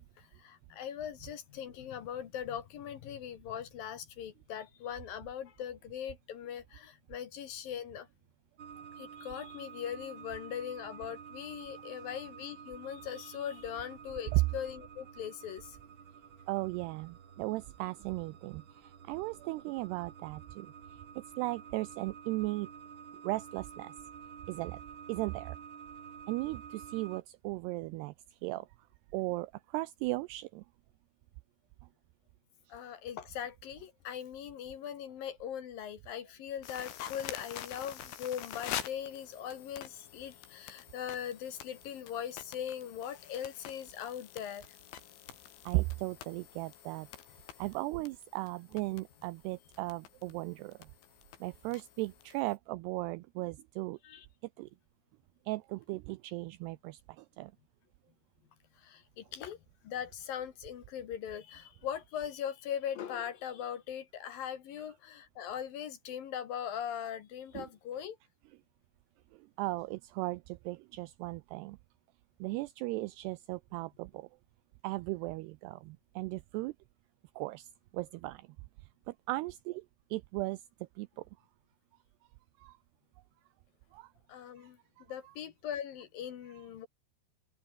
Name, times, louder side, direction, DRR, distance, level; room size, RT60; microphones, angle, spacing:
voice 1, 0.2-8.1 9.0-15.8 32.7-44.6 54.0-54.3 58.8-59.6 59.8-68.2 84.3-84.8 85.1-86.9, left 9 dB, 60° left, 2.9 m, -40 dB
sound 1, 8.6-27.2, right 7 dB, 55° right, 1.3 m, -50 dB
voice 2, 16.5-22.7 23.2-23.9 24.5-24.8 25.1-25.6 26.3-28.7 29.1-30.6 45.6-47.1 47.6-50.8 51.4-54.0 54.6-54.7 55.5-57.5 67.5-67.7 69.3-71.8 72.4-74.3 74.8-76.7 77.4-78.5 79.1-79.9 80.1-80.6 81.0-81.3 82.6-82.8 83.9-84.1 84.6-84.7 85.0-85.3, right 21 dB, 85° right, 2.4 m, -37 dB
sound 2, 36.6-52.6, left 10 dB, 80° left, 4.7 m, -47 dB
open air
omnidirectional pair, 5.2 m